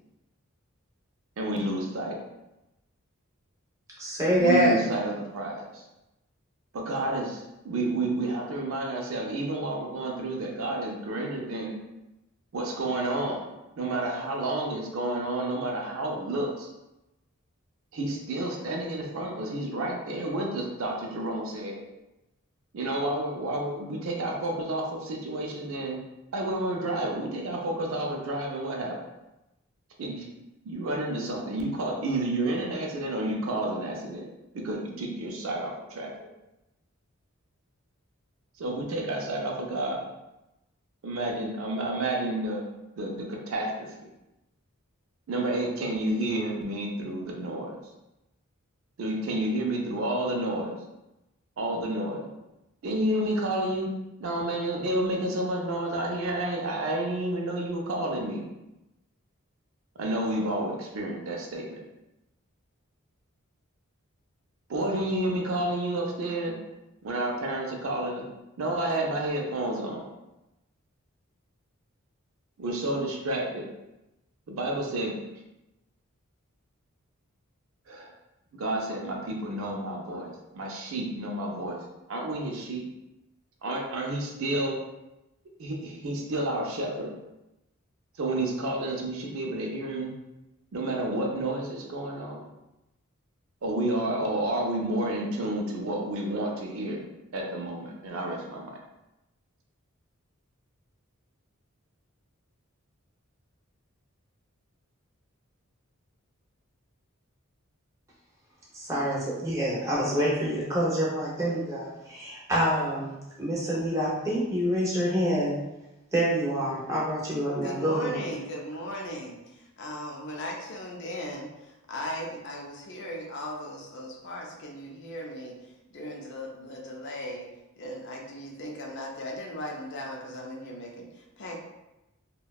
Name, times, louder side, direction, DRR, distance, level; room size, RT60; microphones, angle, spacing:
voice 1, 1.4-2.2 4.4-5.8 6.7-11.7 12.5-13.5 13.8-16.7 17.9-21.8 22.7-26.0 26.3-29.0 30.0-30.3 30.6-34.2 34.5-36.3 38.6-40.0 41.0-42.6 43.0-43.9 45.3-47.8 49.0-50.8 51.6-52.2 52.8-53.9 54.2-58.4 60.0-61.8 64.7-66.6 67.0-68.3 68.6-70.1 72.6-73.7 74.5-75.3 77.9-78.1 78.5-81.8 82.1-82.9 83.6-84.8 85.6-87.1 88.2-90.1 90.7-92.4 93.6-97.0 97.3-98.8, right 1 dB, 70° right, 0 dB, 0.4 m, -30 dB
voice 2, 4.0-4.8 108.7-113.1 113.4-115.5 116.1-118.3, equal, 15° right, -6 dB, 0.6 m, -26 dB
voice 3, 117.6-127.5 127.8-131.6, equal, 55° left, 1 dB, 0.4 m, -38 dB
2.6 x 2.1 x 2.3 m, 0.95 s
head